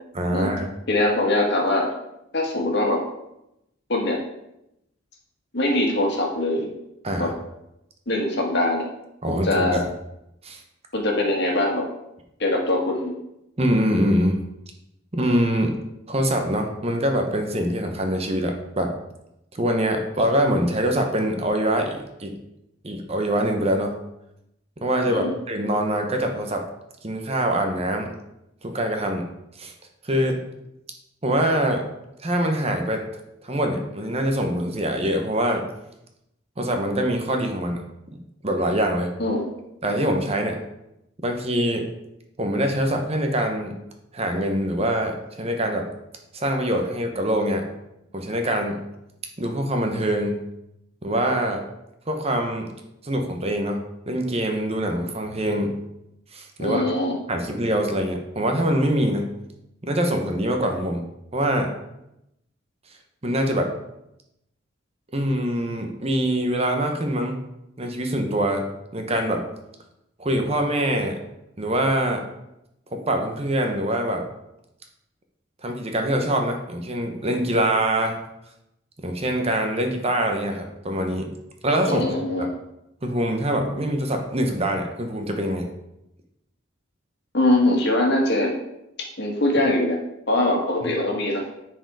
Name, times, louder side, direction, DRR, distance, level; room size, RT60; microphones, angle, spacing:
voice 1, 0.1-0.7 7.0-7.3 9.2-9.8 10.4-10.6 13.6-14.4 15.1-15.8 16.1-18.9 19.5-22.3 22.8-24.0 24.8-26.6 27.0-28.1 28.6-29.2 29.6-29.7 30.0-30.4 31.2-31.8 32.2-33.0 33.4-35.6 36.6-37.8 38.4-39.1 39.8-40.6 41.2-41.9 42.4-43.7 44.1-45.9 46.3-47.6 48.1-48.8 49.4-50.4 51.0-51.6 52.1-52.7 53.0-55.8 56.3-56.8 57.3-59.3 59.8-61.0 61.3-61.7 63.2-63.7 65.1-67.4 67.8-68.7 68.9-69.4 70.2-71.2 71.6-72.3 72.9-74.2 75.6-78.2 79.0-81.3 81.6-82.0 82.4-82.5 83.0-85.7, right 1 dB, 30° right, 4 dB, 1.0 m, -24 dB
voice 2, 0.9-1.9 2.3-3.0 3.9-4.2 5.5-6.7 7.2-7.3 8.1-8.8 9.3-9.8 10.9-11.9 12.4-13.1 25.0-25.4 39.2-39.5 56.6-57.2 81.9-82.5 87.3-88.5 89.2-90.0 90.3-91.5, left 1 dB, 60° left, 0 dB, 1.7 m, -22 dB
9.8 x 4.7 x 4.8 m, 0.85 s
head